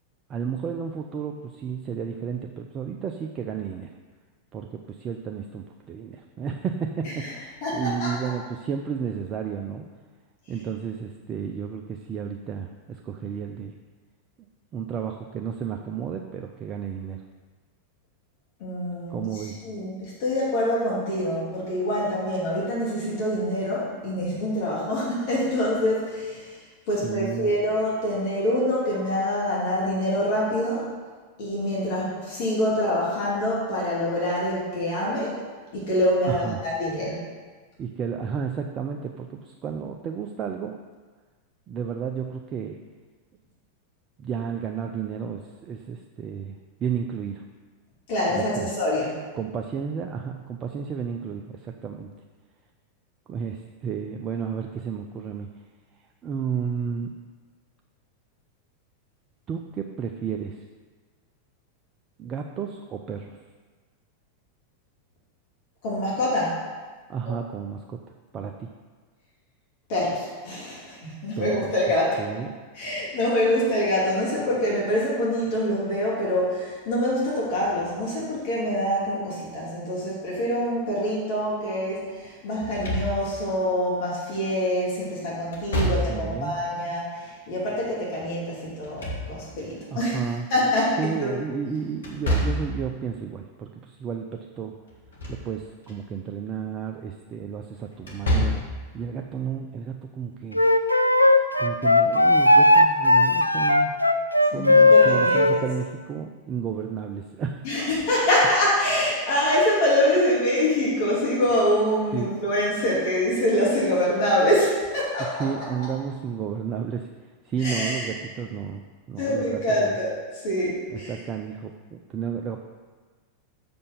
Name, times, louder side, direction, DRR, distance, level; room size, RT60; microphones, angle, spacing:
voice 1, 0.3-3.9 4.5-9.9 10.5-13.8 14.4-14.5 14.7-17.2 19.1-19.6 27.0-27.5 36.3-36.6 37.8-40.8 41.7-42.8 44.2-47.4 48.3-48.7 49.4-52.1 53.3-55.5 56.2-57.1 59.5-60.6 62.2-63.4 67.1-68.0 68.3-68.7 71.4-71.7 72.2-72.6 86.1-86.6 89.9-90.5 91.0-94.7 95.3-98.6 98.9-100.6 101.6-104.0 104.5-107.7 112.1-112.3 115.2-117.1 117.4-118.8 119.1-120.0 120.9-122.6, right 7 dB, 30° right, 3 dB, 0.5 m, -32 dB
voice 2, 7.6-8.1 18.6-26.6 26.9-30.9 31.4-35.4 35.7-37.2 48.1-49.1 65.8-66.6 69.9-72.2 72.7-90.2 90.5-91.3 104.5-105.7 107.6-115.4 117.6-118.1 119.2-120.1 120.4-121.1, left 1 dB, 50° left, -6 dB, 2.7 m, -25 dB
Slam / Thump thud, 82.6-83.5 85.5-86.4 88.7-89.7 92.0-92.8 94.9-95.5 95.9-96.0 98.0-98.8, equal, 70° left, 1.9 m, -27 dB
Wind instrument woodwind instrument, 100.5-105.6, left 2 dB, 90° left, 0.4 m, -17 dB
6.6 x 5.3 x 6.9 m, 1.5 s
figure-of-eight pair, 90°, 0 cm